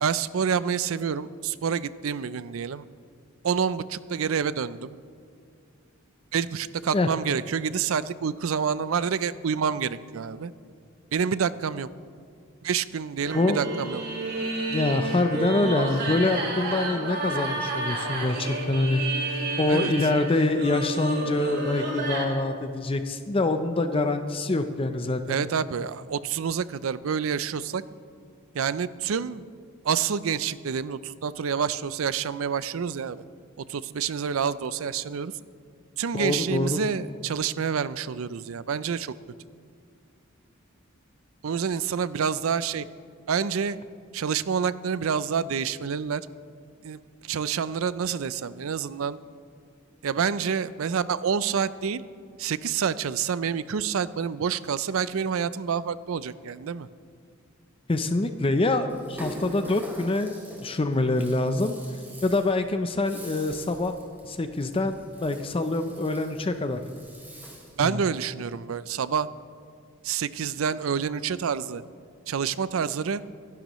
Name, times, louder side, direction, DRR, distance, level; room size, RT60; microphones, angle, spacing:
voice 1, 0.0-2.9 3.4-4.9 6.3-10.5 11.1-11.9 12.6-14.0 19.7-19.9 25.3-27.8 28.5-29.4 29.8-33.2 33.6-35.3 36.0-39.1 41.4-42.8 43.3-43.8 44.1-46.3 46.8-49.2 50.0-52.0 52.4-56.9 67.8-69.3 70.0-71.8 72.3-73.2, right 6 dB, 75° right, 16 dB, 0.5 m, -28 dB
sound 1, 13.2-22.3, right 2 dB, 50° right, 2.6 m, -31 dB
voice 2, 14.7-25.5 36.1-36.8 57.9-60.3 60.6-61.8 62.2-63.9 64.3-66.8 67.8-68.0, left 2 dB, 25° left, 8 dB, 0.6 m, -25 dB
Rattle (instrument), 58.9-67.9, right 1 dB, 10° right, 3.2 m, -44 dB
25.5 x 11.5 x 3.1 m, 2.2 s
head